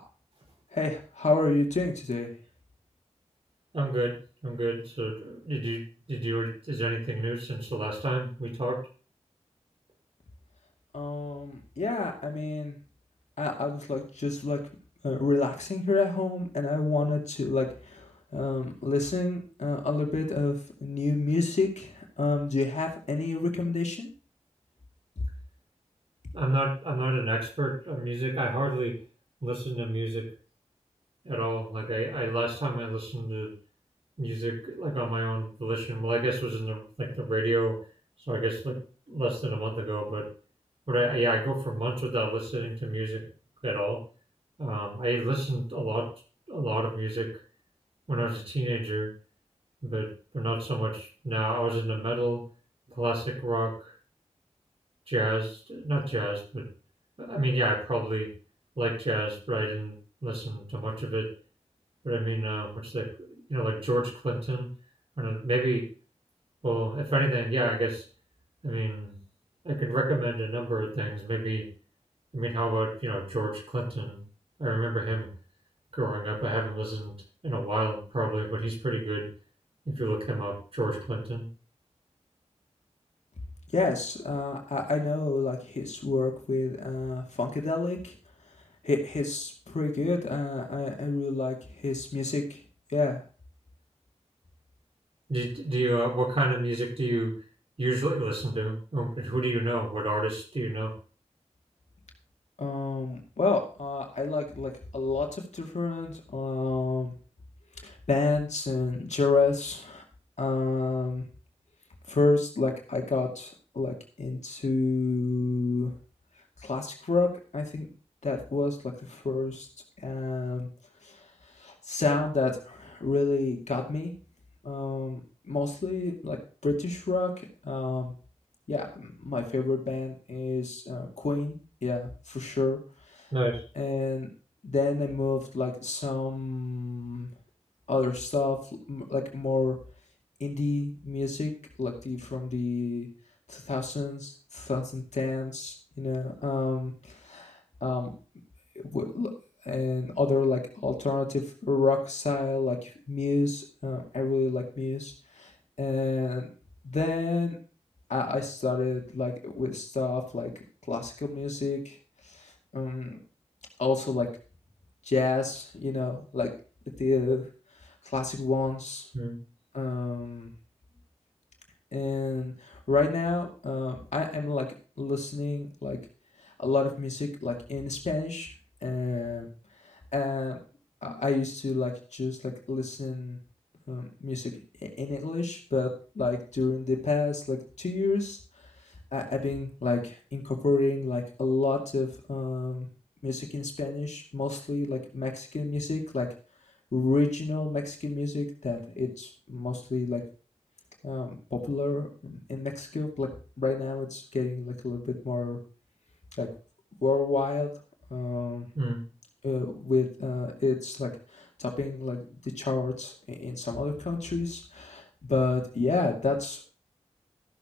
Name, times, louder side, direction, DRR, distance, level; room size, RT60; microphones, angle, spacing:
voice 1, 0.7-2.3 10.9-12.8 13.4-14.6 15.0-24.1 83.7-88.1 88.8-92.6 92.9-93.2 102.6-107.1 107.8-110.0 110.4-111.2 112.1-115.9 116.6-117.3 117.5-117.9 118.2-119.7 120.0-120.7 121.0-121.2 121.6-124.1 124.6-126.4 126.6-128.1 128.7-131.6 131.8-132.8 133.1-133.3 133.8-134.3 134.6-137.3 137.9-138.6 138.9-139.8 140.4-141.5 141.8-143.1 143.5-148.1 148.8-149.3 149.6-155.5 155.8-156.5 156.8-157.6 158.1-160.5 160.9-162.0 162.2-163.2 163.8-164.3 165.0-166.5 167.0-167.4 167.8-169.1 169.7-170.5 171.9-174.7 175.0-176.0 176.4-178.5 178.8-179.5 179.8-180.6 181.0-183.4 183.9-184.5 185.0-185.9 186.1-188.4 189.1-192.9 193.2-196.3 196.9-200.2 201.0-203.3 203.6-205.6 206.4-206.5 207.0-207.7 208.1-208.7 209.4-216.6, left 3 dB, 80° left, 2 dB, 2.4 m, -29 dB
voice 2, 3.7-4.2 4.4-5.8 6.1-8.8 26.3-28.9 29.4-30.2 31.2-33.5 34.2-37.8 38.3-38.8 39.1-40.3 40.9-43.3 43.6-44.0 44.6-46.0 46.5-47.3 48.1-49.1 49.8-50.1 50.3-52.4 53.0-53.9 55.1-56.7 57.2-58.3 58.8-59.9 60.2-61.3 62.0-64.7 65.2-65.8 66.6-68.0 68.6-69.2 69.6-71.7 72.3-74.2 74.6-75.3 75.9-77.2 77.4-79.3 79.9-81.5 95.3-97.3 97.8-100.9 133.3-133.6 169.1-169.4 208.7-209.0, right 1 dB, 55° right, -1 dB, 5.6 m, -29 dB
14.0 x 6.7 x 4.4 m, 0.37 s
wide cardioid pair, 45°, 12 cm